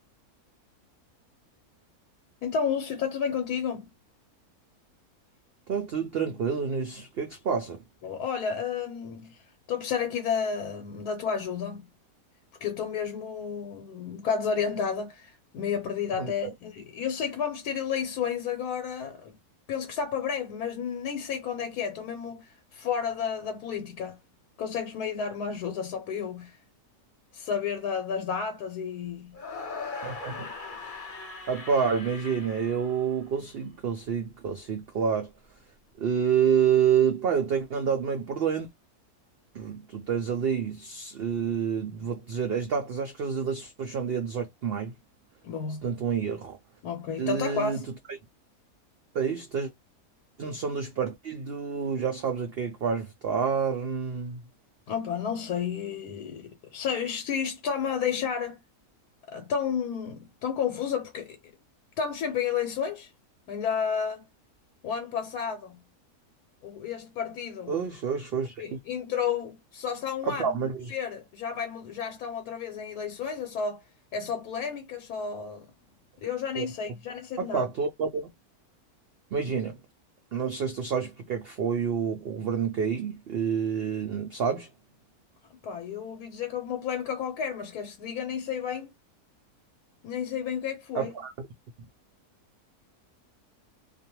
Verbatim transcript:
Então, Lúcio, está tudo bem contigo? Está tudo tranquilo nisso. O que é que se passa? Olha, hum, estou a precisar aqui da, da tua ajuda, porque eu estou mesmo um bocado desorientada, meio perdida até. Eu sei que vamos ter eleições agora, penso que está para breve, mas nem sei quando é que é, estou mesmo fora da, da política. Consegues-me aí dar uma ajuda só para eu saber da- das datas e. Ah pá, imagina, eu consigo, consigo, consigo, claro. Eh, pá, eu tenho andado meio por dentro. Tu tens ali, se- eh, vou-te dizer, as datas, acho que as eleições são dia dezoito de maio, se Boa. não estou em erro. Ok, então está Eh, quase. tu tens, tens, tens noção dos partidos, já sabes a quem é que vais votar. hum, Opa, não sei. Sei, isto isto está-me a deixar. tão, tão confusa porque estamos sempre em eleições. Ainda o ano passado, o- este partido Pois, pois, pois. e- entrou, só está um Ah ano pá, a mas ter, já vai, mu- já estão outra vez em eleições, é só, é só polémica, só. Eu já nem sei, já nem sei de ah pá, nada. estou. Imagina, não sei se tu sabes porque é que foi o, o governo cair, eh, sabes? Pá, eu ouvi dizer que houve uma polémica qualquer, mas quer se diga, nem sei bem, nem sei bem o que é que Ah, foi. pá,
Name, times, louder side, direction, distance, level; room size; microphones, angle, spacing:
voice 1, 2.4-3.9 8.0-11.9 12.6-19.3 19.7-24.2 24.6-26.6 27.3-29.4 45.4-45.8 46.8-47.8 54.9-58.6 59.3-61.4 62.0-63.1 63.5-64.3 64.8-65.8 66.6-67.8 68.6-70.6 70.9-73.8 74.1-75.7 76.2-77.7 85.6-88.9 90.0-91.1, left 7 dB, 80° left, 1.1 m, -31 dB
voice 2, 5.7-7.8 16.2-16.5 30.0-30.5 30.8-31.0 31.5-35.3 36.0-38.7 39.5-44.9 45.8-46.6 47.2-47.8 49.1-49.7 50.4-54.4 67.7-68.8 70.2-70.9 76.6-76.7 77.4-78.3 79.3-79.8 80.3-84.7 90.9-91.5 91.8-91.9, right 7 dB, 85° right, 0.5 m, -28 dB
sound 1, 29.3-33.5, left 4 dB, 40° left, 0.8 m, -40 dB
2.5 x 2.2 x 2.9 m
omnidirectional pair, 1.6 m